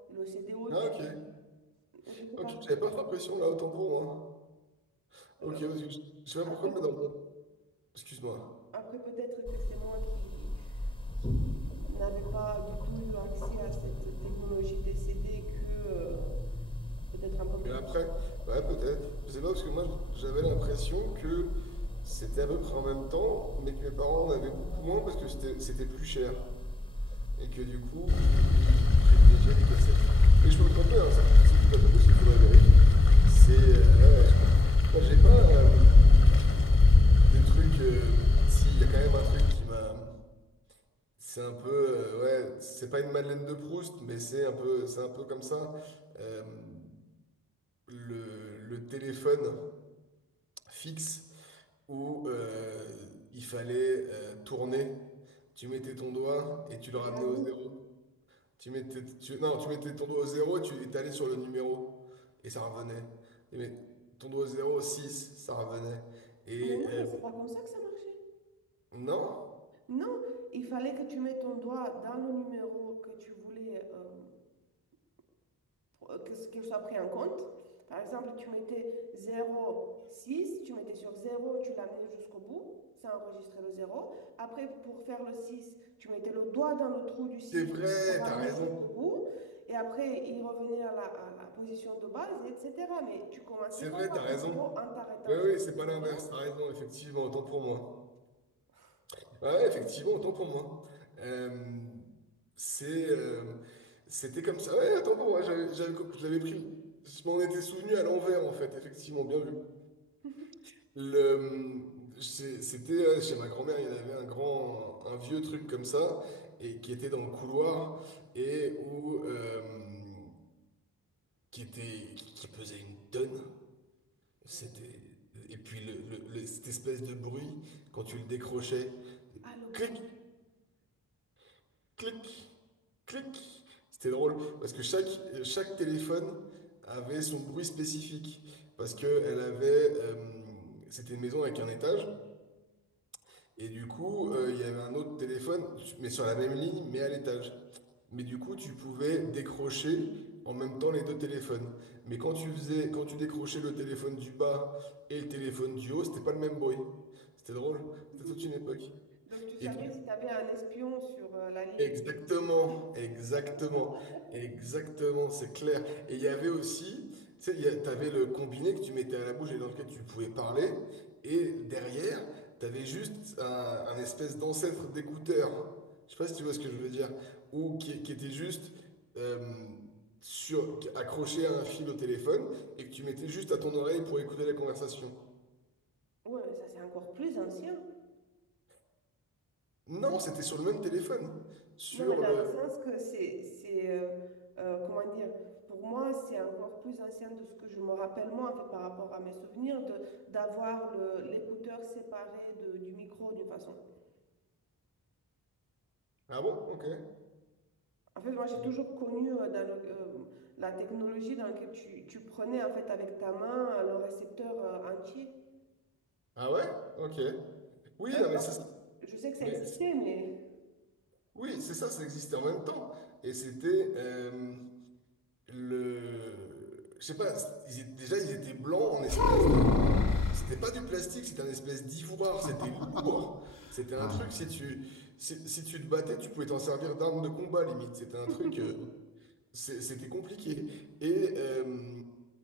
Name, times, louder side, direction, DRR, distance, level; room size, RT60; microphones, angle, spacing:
voice 1, 0.1-0.8 1.9-2.6 5.4-5.6 6.4-6.8 8.7-10.5 11.3-16.4 17.1-17.8 56.9-57.5 66.6-68.2 69.9-74.3 76.0-77.5 77.9-79.8 80.1-82.7 83.0-85.7 86.0-87.7 88.2-95.4 96.0-96.3 98.8-98.9 110.2-110.5 124.5-124.8 129.4-129.9 158.2-158.5 159.3-162.0 163.9-164.4 186.2-187.9 191.9-194.2 194.6-195.4 195.7-203.8 208.2-210.3 210.6-215.3 218.1-218.4 219.0-220.3 238.3-238.8, right 4 dB, 80° right, 4 dB, 2.9 m, -38 dB
voice 2, 0.7-1.2 2.1-4.2 5.1-6.0 6.3-7.1 7.9-8.5 17.6-21.8 22.0-26.5 27.4-32.8 33.3-36.0 37.2-40.1 41.2-46.9 47.9-49.6 50.7-51.6 51.9-55.0 55.3-57.7 58.6-61.8 62.1-63.1 63.5-63.8 64.2-67.1 68.9-69.4 87.5-88.7 93.8-94.6 95.3-97.9 99.1-102.1 102.6-106.7 107.0-109.6 110.6-120.4 121.5-123.5 124.4-129.4 129.7-129.9 132.0-132.5 133.1-136.4 136.8-142.1 143.3-147.5 148.1-156.9 157.2-158.9 159.6-159.9 161.8-175.7 176.1-178.8 179.1-179.8 180.2-185.2 189.9-191.3 191.8-192.5 206.3-207.0 216.4-217.4 218.0-218.6 219.4-219.6 221.3-224.6 225.5-238.7 239.5-242.0, right 2 dB, 30° right, 9 dB, 4.2 m, -34 dB
sound 1, 9.5-29.4, left 1 dB, 15° left, 4.5 m, -36 dB
sound 2, 28.1-39.6, left 3 dB, 35° left, 4.0 m, -19 dB
sound 3, 229.1-230.5 232.2-233.2 233.5-233.6 234.0-234.2, left 3 dB, 55° left, 4.7 m, -26 dB
26.5 x 22.5 x 9.3 m, 1.2 s
cardioid pair, 45°, 38 cm